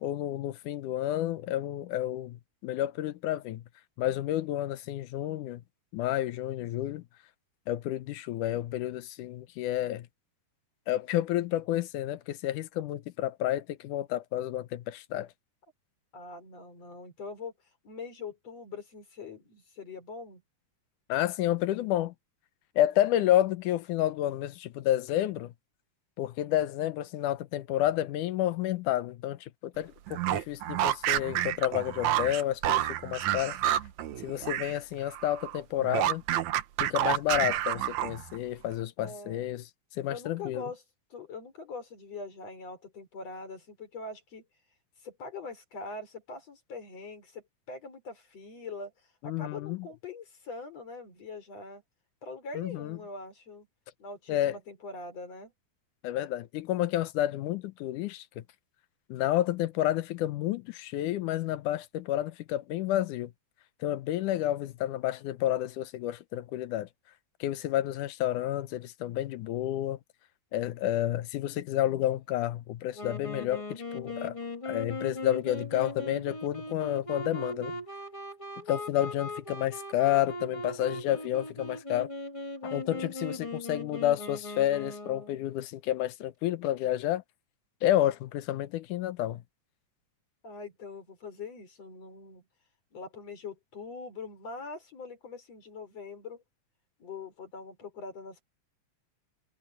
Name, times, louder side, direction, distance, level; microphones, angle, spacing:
voice 1, 0.0-3.6 4.0-5.6 5.9-7.0 7.7-10.1 10.9-15.3 21.1-22.1 22.8-25.5 26.2-33.6 34.2-36.2 36.8-39.6 40.0-40.7 49.2-49.9 52.6-53.0 54.3-54.5 56.0-58.4 59.1-63.3 63.8-66.9 67.4-70.0 70.5-74.4 74.7-77.8 78.7-82.1 82.6-87.2 87.8-89.4, left 13 dB, 75° left, 2.3 m, -30 dB
voice 2, 16.1-17.5 17.8-20.4 39.0-39.5 40.1-40.8 41.1-44.4 45.0-48.9 49.2-51.8 52.2-53.7 54.0-55.5 90.4-92.4 92.9-96.4 97.0-98.4, left 3 dB, 50° left, 6.3 m, -43 dB
sound 1, 30.1-34.8 35.1-38.4, right 12 dB, 70° right, 2.1 m, -29 dB
Wind instrument woodwind instrument, 72.9-85.4, left 1 dB, 10° left, 1.7 m, -39 dB
omnidirectional pair, 3.7 m